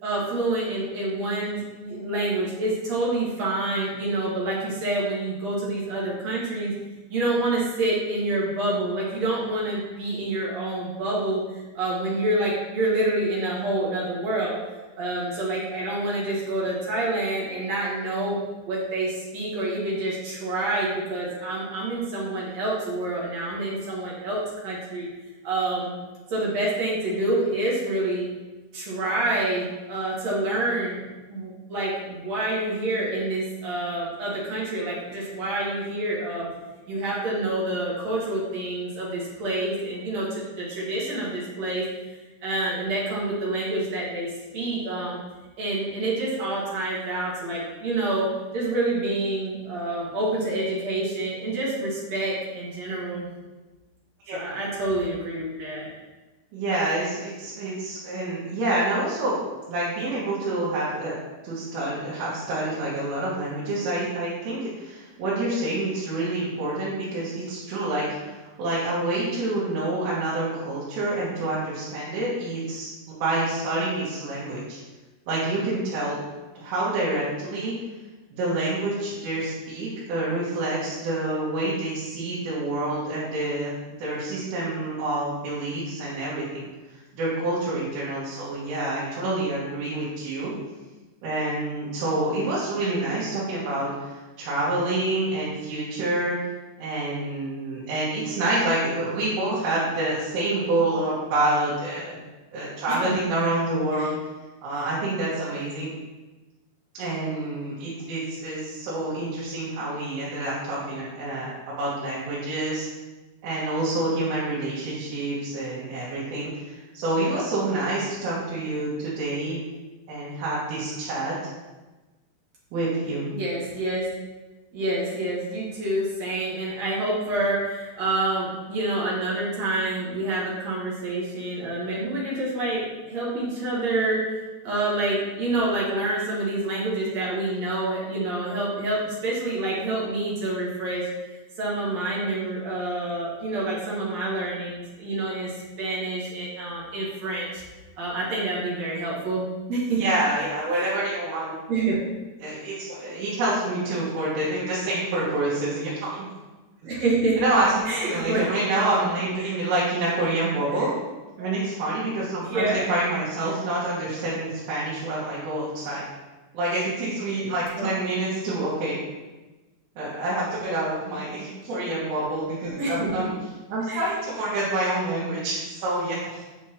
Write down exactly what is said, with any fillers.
uh, fluent in, in one language, it's totally fine, you know, but like you said, when you go to these other countries, you don't want to sit in your bubble. Like, you don't want to be in your own bubble uh, when you're like, you're literally in a whole other world. Um, so like, I don't want to just go to Thailand and not know what they speak or even just try, because I'm, I'm in someone else's world now. I'm in someone else's country. Um, so the best thing to do is really try uh, to learn, like, why are you here in this uh, other country? Like, just why are you here? Uh, you have to know the cultural things of this place and, you know, to the tradition of this place. Uh, and that comes with the language that they speak. Um, and, and it just all ties down to, like, you know, just really being uh, open to education and just respect in general. So I, I totally agree with that. Yeah, it's it's it's and yeah, and also like being able to have uh, to study have studied like a lot of languages. I I think what you're saying it's really important because it's true. Like like a way to know another culture and to understand it, it's by studying its language. Like you can tell how directly the language they speak uh, reflects the way they see the world and the their system of beliefs and everything, their culture in general. So yeah, I totally agree with you. And so it was really nice talking about traveling and future, and and it's nice like uh, we both have the same goal about uh, uh, traveling around the world. uh, I think that's amazing, and it, it's, it's so interesting how we ended up talking uh, about languages and also human relationships and everything. So it was so nice to talk to you today and have this chat with you. Yes, yes, yes, yes. You too, same. And I hope for um, you know, another time we have a conversation. Uh, maybe we can just like help each other. Uh, like, you know, like learn some of these languages that we know. You know, help help, especially like help me to refresh some of my mem- uh, you know, like some of my learnings. You know, in Spanish and um, in French. Uh, I think that would be very helpful. Yeah, yeah, whatever you want. Uh, it's it helps me too for the the same purposes, you know. You know, as like Right. right now I'm in, in like in a Korean bubble, and it's funny because sometimes I Yeah. find myself not understanding Spanish while I go outside. Like it takes me like ten minutes to okay, uh, I have to get out of my Korean bubble because I'm I'm I'm starting to forget my own language. So yeah.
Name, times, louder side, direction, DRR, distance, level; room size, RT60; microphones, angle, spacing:
voice 1, 0.0-6.7 7.1-14.6 15.0-18.4 18.7-25.1 25.4-25.9 26.3-28.3 28.7-31.0 31.3-36.5 36.9-41.8 42.4-45.2 45.6-48.3 48.5-53.3 54.3-55.9 102.9-103.3 104.0-104.1 104.7-104.9 123.3-124.1 124.7-141.1 141.6-147.6 148.0-150.1 150.7-150.9 151.7-152.0 156.9-157.4 157.9-158.4 159.5-159.6 160.7-160.9 161.4-161.5 162.4-162.8 167.8-167.9 172.8-173.2 173.9-174.0, right 2 dB, 50° right, -6 dB, 2.3 m, -27 dB
voice 2, 56.5-61.2 61.4-74.8 75.3-76.2 76.6-77.7 78.3-83.7 84.0-86.7 86.9-90.5 91.2-96.4 96.8-102.2 102.5-104.1 104.6-105.9 107.0-112.9 113.4-119.6 120.1-121.3 122.7-123.3 150.0-151.5 152.4-156.3 157.4-161.0 161.4-166.1 166.5-169.0 170.0-173.3 173.7-176.4, right 2 dB, 85° right, -9 dB, 4.3 m, -27 dB
9.2 x 6.9 x 3.0 m, 1.2 s
omnidirectional pair, 5.5 m